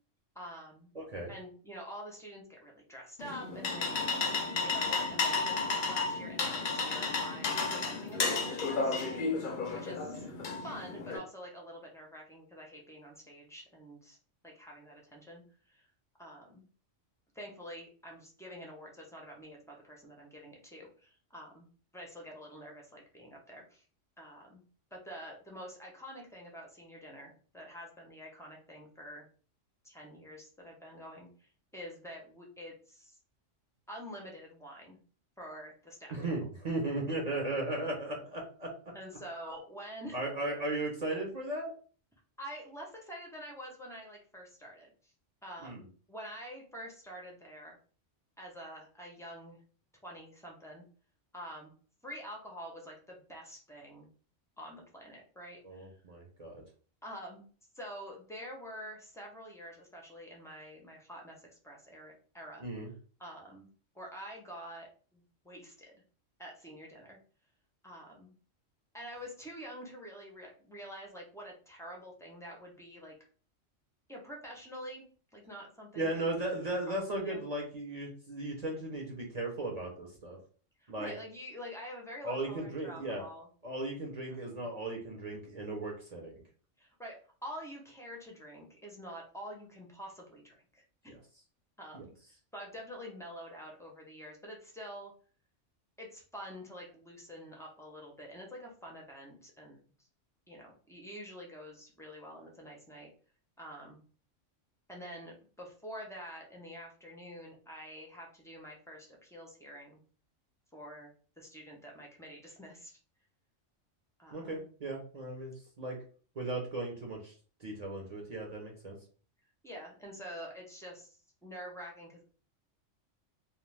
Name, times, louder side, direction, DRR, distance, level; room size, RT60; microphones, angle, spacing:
voice 1, 0.3-0.9 1.3-4.2 4.5-5.6 5.9-10.3 10.6-14.2 14.4-15.4 15.7-15.9 16.2-16.6 17.3-21.7 21.9-23.8 24.2-24.6 24.9-29.3 29.8-33.2 33.9-35.0 35.4-36.3 38.9-40.1 40.5-40.6 42.4-45.1 45.4-47.8 48.4-49.6 50.0-50.8 51.3-51.7 52.0-54.1 54.6-55.9 57.0-57.4 57.7-62.6 63.2-63.7 63.9-66.0 66.4-67.2 67.8-68.3 68.9-73.1 74.1-75.0 75.3-76.4 77.1-77.4 80.8-83.5 84.3-84.7 86.8-91.1 91.8-92.1 92.5-95.1 96.0-100.1 100.5-103.1 103.6-104.0 104.9-110.0 110.7-113.0 114.2-114.6 119.6-122.2, equal, 5° left, -1 dB, 0.3 m, -47 dB
voice 2, 0.9-1.3 36.1-39.0 40.1-41.7 45.6-45.8 55.6-56.6 62.6-62.9 76.0-80.4 80.9-81.1 82.2-83.2 83.6-86.3 91.1-91.2 91.9-92.1 114.3-116.0 116.4-117.3 117.6-119.0, right 2 dB, 45° right, -1 dB, 0.6 m, -36 dB
sound 1, 3.2-11.2, left 4 dB, 55° left, 0.6 m, -33 dB
2.4 x 2.3 x 3.2 m, 0.40 s
omnidirectional pair, 1.3 m